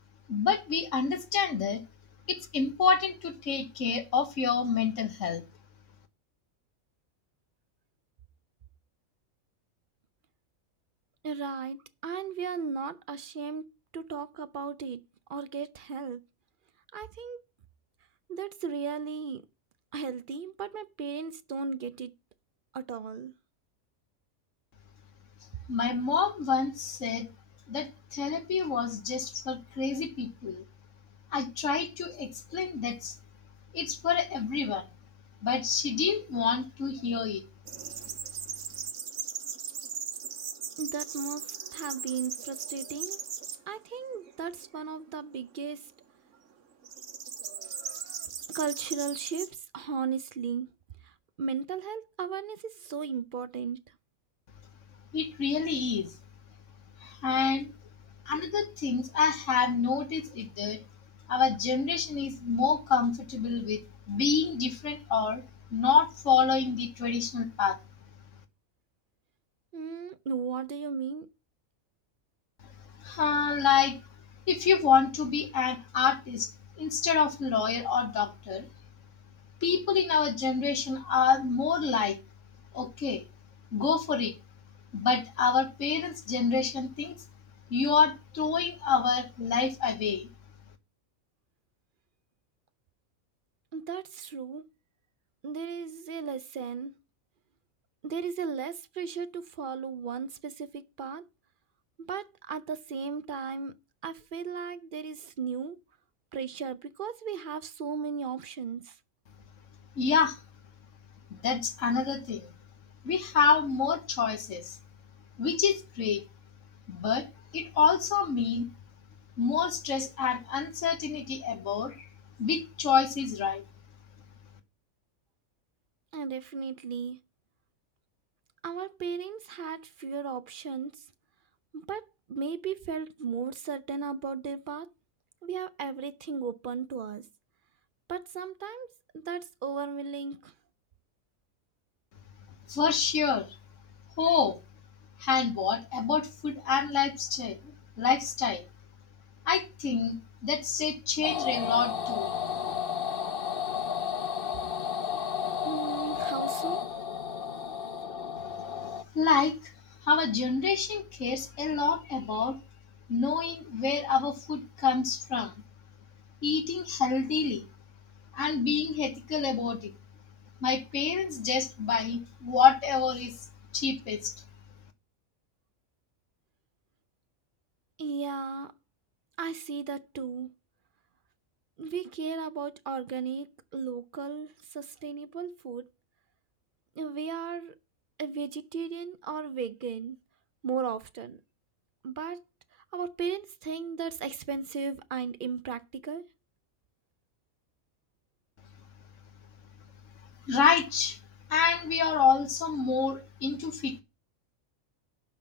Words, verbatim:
But we understand that it's important to take care of your mental health. Right, and we are not ashamed to talk about it or get help. I think that's really healthy, but my parents don't get it at all. My mom once said that therapy was just for crazy people. I tried to explain that it's for everyone, but she didn't want to hear it. That must have been frustrating. I think that's one of the biggest cultural shifts, honestly. Mental health awareness is so important. It really is. And another things I have noticed is that our generation is more comfortable with being different or not following the traditional path. Hmm, what do you mean? Uh, like if you want to be an artist instead of lawyer or doctor, people in our generation are more like, okay, go for it. But our parents' generation thinks you are throwing our life away. That's true. There is a lesson. There is a less pressure to follow one specific path, but at the same time, I feel like there is new pressure because we have so many options. Yeah, that's another thing. We have more choices, which is great, but it also means more stress and uncertainty about which choice is right. And definitely, our parents had fewer options, but maybe felt more certain about their path. We have everything open to us, but sometimes that's overwhelming. For sure. Oh, and what about food and lifestyle? Lifestyle. I think that's a change a lot Mm, how so? too. Like our generation cares a lot about knowing where our food comes from, eating healthily, and being ethical about it. My parents just buy whatever is cheapest. Yeah, I see that too. We care about organic, local, sustainable food. We are a vegetarian or vegan more often. But our parents think that's expensive and impractical. Right. And we are also more into fit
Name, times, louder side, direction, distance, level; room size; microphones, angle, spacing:
voice 1, 0.3-1.8 2.3-5.4 25.7-27.3 27.7-30.6 31.3-33.1 33.7-34.8 35.4-37.4 55.1-56.1 57.0-57.7 58.3-60.8 61.3-63.8 64.1-65.4 65.7-67.8 73.0-74.0 74.5-76.5 76.8-78.7 79.6-82.2 82.7-83.2 83.7-84.3 84.9-87.2 87.7-90.3 110.0-110.4 111.3-112.5 113.0-114.8 115.4-116.2 116.9-117.3 117.5-118.7 119.4-122.1 122.4-123.6 142.7-143.5 144.2-144.6 145.2-148.7 149.5-150.2 150.4-152.3 159.1-159.7 160.0-162.6 163.1-165.5 166.4-167.7 168.3-169.9 170.6-173.3 173.7-174.3 200.5-201.2 201.5-204.0, left 6 dB, 65° left, 1.6 m, -27 dB
voice 2, 11.2-13.6 13.9-15.0 15.3-16.2 16.9-17.4 18.3-19.4 19.9-22.1 22.7-23.3 40.8-43.2 43.7-45.9 48.5-50.7 51.0-51.1 51.4-53.8 69.7-71.3 93.7-94.7 95.4-97.0 98.0-101.2 102.0-103.7 104.0-105.8 106.3-109.0 126.1-127.2 128.6-131.0 131.7-134.9 135.4-137.3 138.1-138.9 139.2-140.5 155.6-156.8 178.0-178.7 179.4-180.5 181.8-185.8 187.0-187.7 188.2-190.2 190.6-191.4 192.0-192.4 192.9-196.2, right 6 dB, 50° right, 0.7 m, -35 dB
sound 1, 37.7-43.6 44.1-44.7 46.8-49.5, right 7 dB, 65° right, 1.2 m, -38 dB
sound 2, 151.2-159.0, left 8 dB, 50° left, 0.9 m, -32 dB
11.5 x 3.9 x 7.4 m
omnidirectional pair, 1.4 m